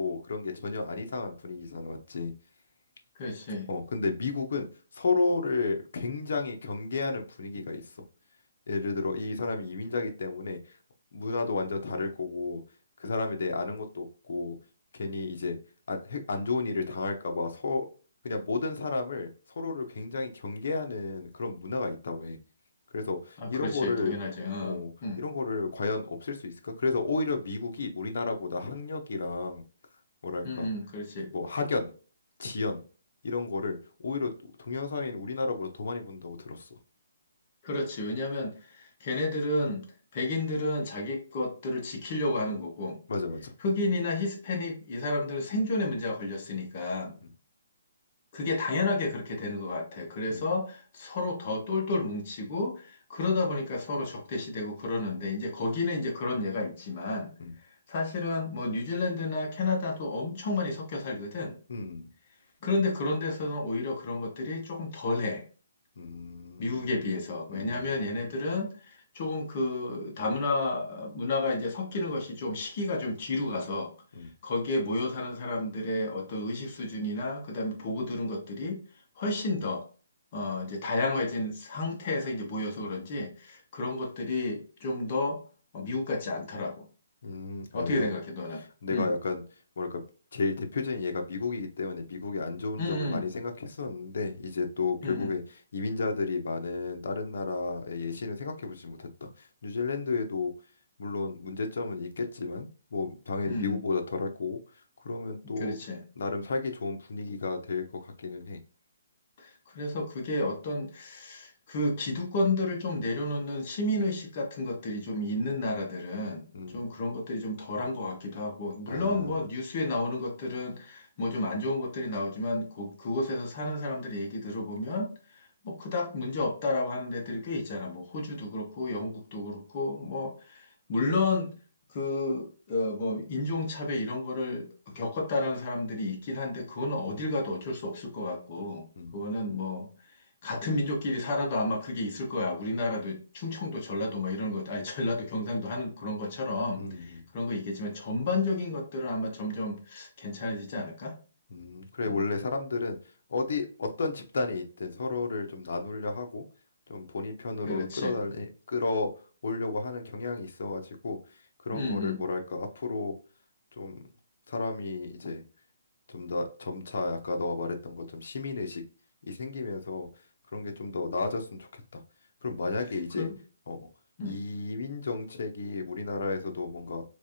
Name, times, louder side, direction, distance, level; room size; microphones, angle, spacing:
voice 1, 0.0-2.3 3.7-4.7 4.9-7.9 8.7-10.6 11.1-12.6 13.0-14.6 14.9-15.6 15.9-17.9 18.2-19.3 19.6-22.4 22.9-24.1 24.6-24.9 25.2-29.6 30.2-30.7 31.3-31.9 32.4-32.8 33.2-33.8 34.0-34.3 34.6-36.8 43.1-43.5 57.4-57.5 61.7-62.1 66.0-66.9 67.5-68.4 74.1-74.3 87.2-88.1 88.6-89.4 89.8-90.0 90.3-95.4 95.7-100.5 101.0-104.6 105.0-105.8 106.2-108.6 116.5-116.8 118.9-119.4 139.0-139.1 146.8-147.2 151.5-153.0 153.3-156.4 156.9-159.1 159.4-161.2 161.6-163.2 163.8-164.0 164.5-165.4 166.1-168.8 169.2-170.1 170.5-172.0 172.4-173.3 173.7-173.8 174.2-177.0, left 3 dB, 65° left, 0.8 m, -32 dB
voice 2, 3.2-3.7 23.4-25.2 30.4-31.3 37.6-39.8 40.1-43.0 43.6-47.1 48.3-57.3 57.9-61.6 62.6-65.4 66.6-73.9 74.4-78.8 79.2-79.9 80.3-85.4 85.7-86.9 87.7-88.6 88.9-89.1 92.8-93.3 95.0-95.3 103.5-103.8 105.4-106.0 109.4-116.5 116.7-131.5 131.9-138.9 139.1-139.9 140.4-151.2 152.1-152.3 157.6-158.2 161.7-162.2 173.2-173.4 174.2-174.4, left 2 dB, 35° left, 1.0 m, -31 dB
3.3 x 3.2 x 2.7 m
hypercardioid pair, 165°, 0 cm